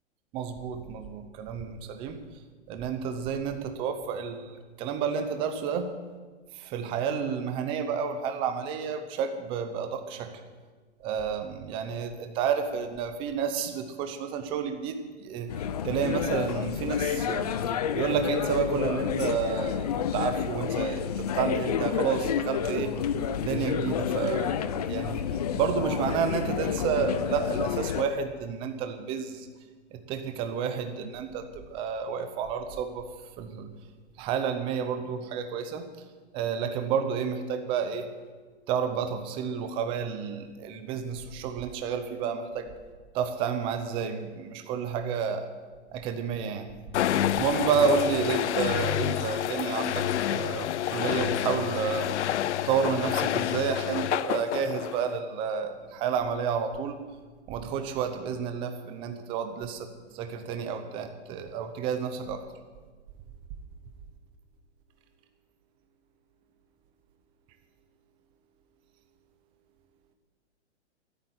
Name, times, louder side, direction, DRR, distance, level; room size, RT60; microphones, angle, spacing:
voice 1, 0.3-2.2 2.7-5.9 6.5-10.3 11.0-15.5 15.8-22.9 23.4-25.2 25.5-29.5 29.9-33.1 33.4-33.7 34.2-35.9 36.3-38.1 38.7-42.7 43.1-45.5 45.9-46.7 47.4-52.1 52.6-57.0 57.5-62.4, right 6 dB, 15° right, 8 dB, 0.7 m, -30 dB
sound 1, 15.5-28.0, left 8 dB, 35° left, 0.5 m, -30 dB
sound 2, 46.9-55.1, left 11 dB, 80° left, 0.6 m, -28 dB
14.5 x 8.8 x 8.2 m, 1.4 s
hypercardioid pair, 165°, 35 cm